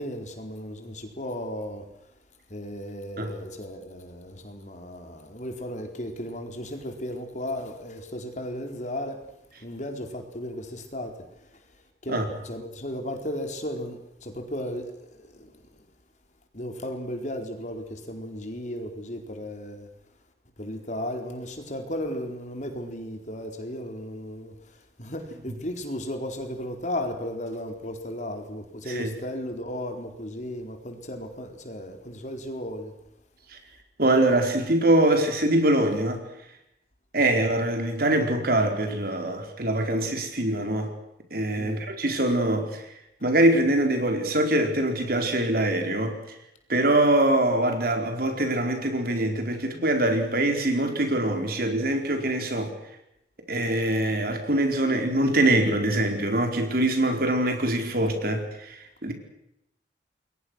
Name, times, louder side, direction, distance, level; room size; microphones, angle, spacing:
voice 1, 0.0-1.9 2.5-9.2 9.6-11.1 11.4-11.6 12.0-15.5 16.5-19.9 20.6-32.9 37.2-37.3 41.6-41.8, left 1 dB, 45° left, 4.3 m, -35 dB
voice 2, 34.0-36.2 37.1-40.9 41.3-42.8 43.2-46.2 46.7-52.7 53.5-59.1, right 1 dB, 55° right, 4.6 m, -23 dB
28.5 x 22.0 x 6.5 m
head